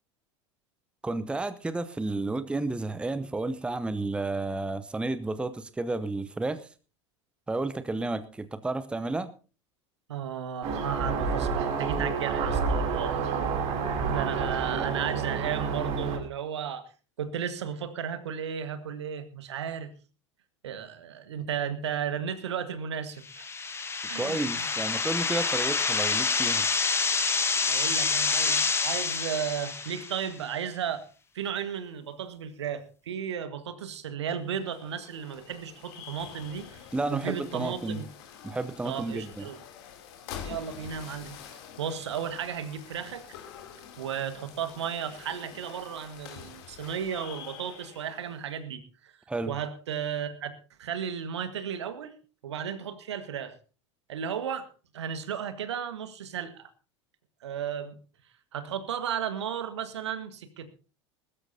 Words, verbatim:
كنت قاعد كده في الويك اند زهقان، فقلت اعمل آه، صينية بطاطس كده بالفراخ. فقلت اكلمك، انت بتعرف تعملها؟ آه أعرف أصبح أنت جيت على الجرح يا اسطى والله. ده أنا أنا قاعد زهقان برضه اللي هو كنت لسه بفكر هاكل إيه هاكل إيه مش عارف. آه، أنت أنت رنيت في الوقت المناسب. كويس، يعني ما تقول لي كده طريقتها لو ليك فيها. أقول لك أنا عايز عايز آه، ليك طيب عايزها في نوعين من البطاطس بالفراخ، في بطاطس اللي هي البيضة، الناس اللي ما بتحبش تحط طماطم دي، لا، انا وفي بحب الطماطم. بالطماطم. بحب الطماطم طب جدا. قشطة. يلا بينا يا معلم. بص، أول حاجة هتجيب فراخك وتحطها في ميه في حله كده بره عن الصينيه والبطاطس واي حاجه من الحاجات دي. حلو. وهت هتخلي الميه تغلي الاول وبعدين تحط فيها الفراخ، اللي هو هنسلقها كده نص سلقه. أه، هتحطها بقى على النار مثلا سكه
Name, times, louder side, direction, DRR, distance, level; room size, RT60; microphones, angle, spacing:
voice 1, 1.0-6.7 7.5-9.3 24.1-26.7 36.9-38.0 38.4-39.5 49.3-49.6, right 2 dB, 5° right, 13 dB, 0.8 m, -31 dB
voice 2, 10.1-13.3 14.1-16.9 17.2-19.9 20.6-23.5 24.1-24.7 27.7-31.0 31.3-38.0 38.8-39.6 40.4-41.4 41.8-43.3 44.0-49.1 49.5-50.5 50.8-52.1 52.4-53.6 54.1-54.7 54.9-56.7 57.4-58.0 58.5-60.7, right 8 dB, 65° right, 11 dB, 1.6 m, -34 dB
sound 1, 10.6-16.2, right 5 dB, 45° right, 3.2 m, -29 dB
sound 2, 23.3-30.2, left 4 dB, 15° left, 1.5 m, -27 dB
sound 3, 34.4-48.5, left 8 dB, 55° left, 3.1 m, -46 dB
21.5 x 13.0 x 2.8 m, 0.36 s
figure-of-eight pair, 80°, 15 cm